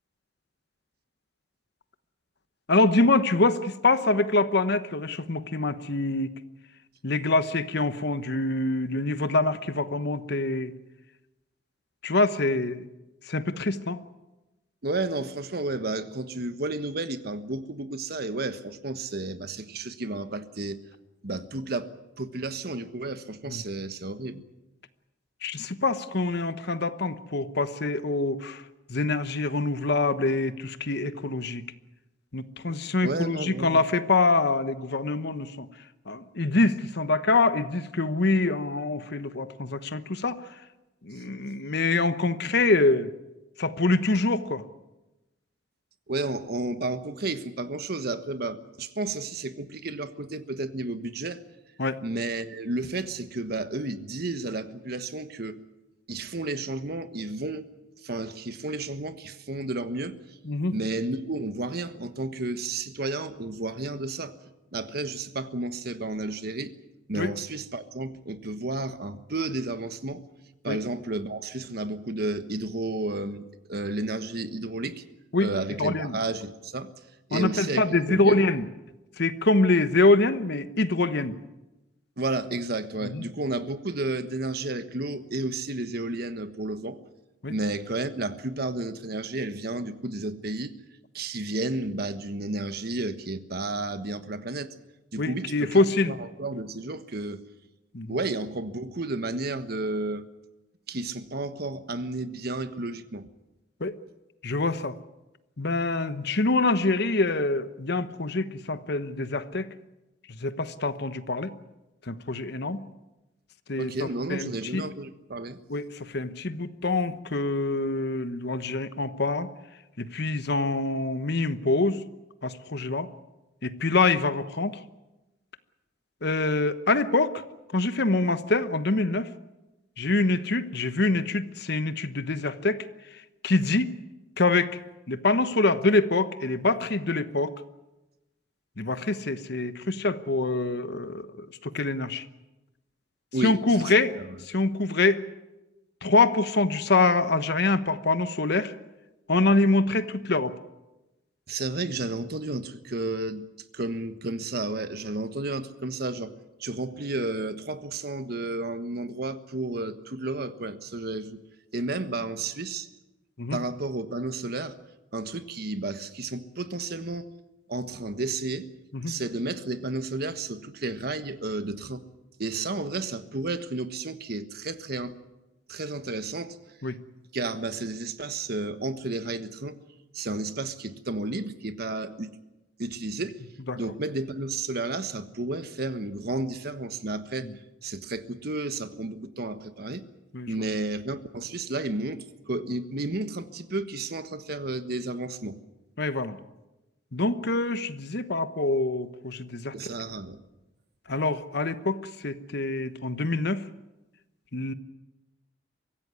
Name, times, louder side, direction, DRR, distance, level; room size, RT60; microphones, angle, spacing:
voice 1, 2.7-6.3 7.0-10.7 12.0-12.8 13.3-14.0 23.5-23.6 25.4-28.6 28.9-31.6 32.3-35.7 36.1-40.4 41.0-43.1 43.6-44.6 51.8-52.0 60.4-60.7 67.1-67.3 70.7-70.8 75.3-75.5 75.8-76.2 77.3-78.7 79.2-81.3 83.0-83.2 87.4-87.5 95.2-96.2 97.9-98.2 103.8-104.0 104.4-105.0 105.6-109.7 110.4-111.5 112.1-112.8 113.7-114.8 115.7-119.5 120.0-122.0 122.4-123.1 123.6-124.8 126.2-127.4 127.7-129.3 130.0-132.8 133.4-133.9 134.4-134.8 135.1-137.5 138.8-142.2 143.4-144.1 144.4-145.2 146.0-148.7 149.3-150.6 163.4-163.6 168.9-169.1 176.8-177.0 183.7-183.8 187.4-187.5 190.3-190.6 196.0-196.4 197.1-199.9 201.1-203.6 204.5-204.7, left 3 dB, 60° left, 13 dB, 1.1 m, -25 dB
voice 2, 14.8-20.8 21.2-21.9 22.2-24.4 33.0-33.8 41.1-41.2 46.1-51.4 52.0-55.6 56.1-57.7 58.0-60.4 60.7-64.3 64.7-66.7 67.1-70.2 70.6-75.0 75.4-76.9 77.3-78.4 82.2-87.0 87.5-90.7 91.1-94.7 95.1-97.4 98.1-100.2 100.9-103.3 113.8-115.6 143.3-143.9 151.5-153.5 153.7-156.3 156.6-161.4 161.7-162.9 163.5-164.8 165.1-167.3 167.7-168.7 169.1-172.0 172.4-175.1 175.7-176.6 177.3-179.8 180.1-182.3 182.8-183.4 183.7-187.5 187.8-190.0 190.5-195.6 199.7-200.4, right 2 dB, 55° right, 11 dB, 1.3 m, -32 dB
24.0 x 16.0 x 9.6 m, 1.0 s
head